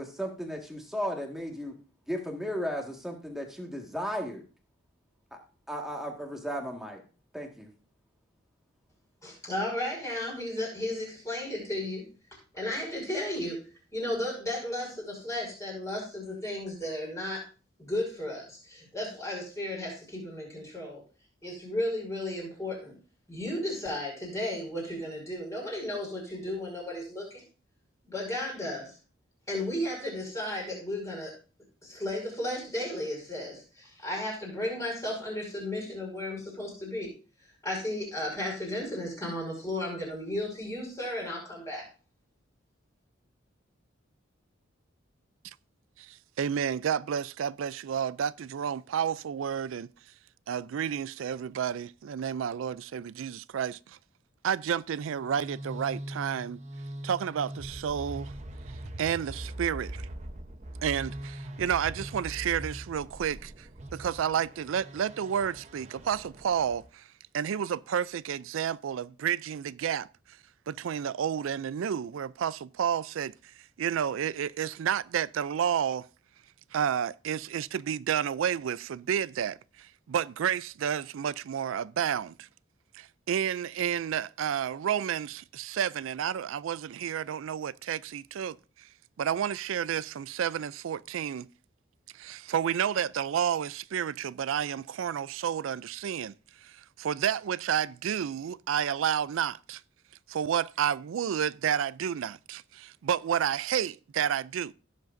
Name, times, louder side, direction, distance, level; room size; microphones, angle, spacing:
voice 1, 0.0-1.7 2.1-4.4 5.7-7.0 7.3-7.7, equal, ahead, 1.7 m, -35 dB
voice 2, 9.2-13.6 13.9-17.5 17.8-21.0 21.4-22.9 23.3-27.4 28.0-29.0 29.5-31.3 31.8-37.1 37.6-41.9, left 1 dB, 15° left, 5.3 m, -34 dB
voice 3, 46.0-49.9 50.5-54.0 54.4-56.6 57.0-58.3 59.0-60.1 60.8-67.1 67.3-70.1 70.7-73.4 73.8-76.1 76.7-82.5 82.9-88.9 89.2-91.5 92.1-96.3 96.6-99.8 100.3-104.7, right 8 dB, 80° right, 0.3 m, -31 dB
sound 1, 55.0-66.9, right 1 dB, 35° right, 0.8 m, -42 dB
16.5 x 7.4 x 2.6 m
head